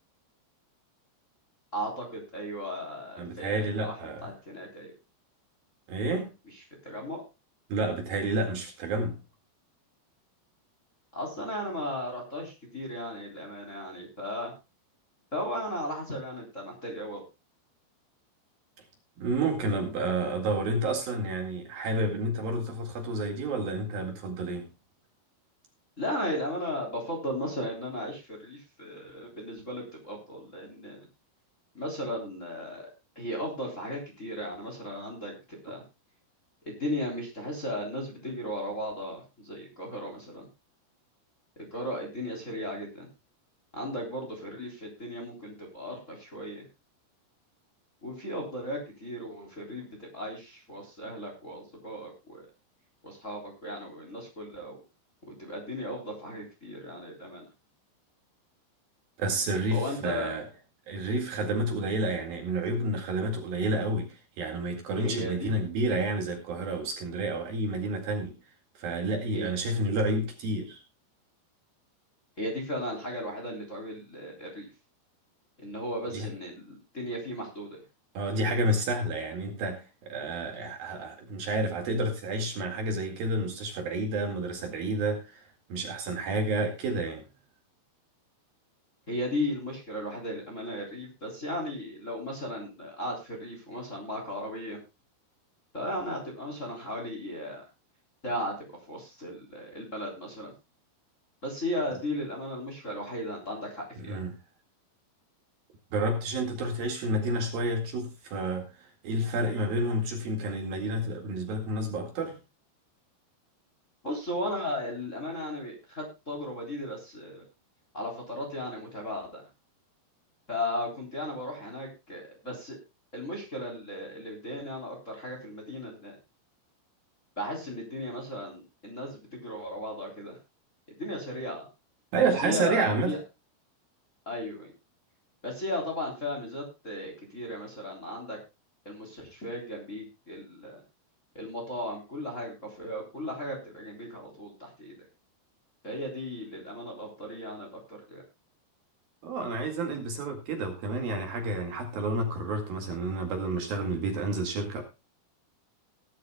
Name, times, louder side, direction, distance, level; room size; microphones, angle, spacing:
voice 1, 1.7-4.9 6.8-7.2 11.1-14.5 15.3-17.2 26.0-31.1 31.7-32.9 33.2-35.8 36.7-40.5 41.6-43.1 43.7-46.7 48.0-52.5 53.0-54.8 55.3-57.5 59.7-60.4 65.0-65.5 69.3-69.5 72.4-74.7 75.6-77.8 89.1-94.8 95.7-97.6 98.2-98.6 98.9-100.5 101.4-104.2 114.0-117.4 117.9-119.4 120.5-122.8 123.1-126.1 127.4-130.4 131.0-131.7 132.4-133.2 134.3-134.7 135.4-138.4 138.9-140.8 141.3-144.9 145.8-148.2, left 1 dB, 20° left, 3.4 m, -36 dB
voice 2, 3.2-4.3 5.9-6.3 7.7-9.2 19.2-24.7 59.2-60.5 60.9-68.3 68.8-70.8 76.1-76.3 78.2-87.2 104.0-104.3 105.9-112.4 132.1-133.2 149.2-154.8, right 2 dB, 60° right, 3.6 m, -30 dB
19.0 x 11.5 x 2.3 m
omnidirectional pair, 5.1 m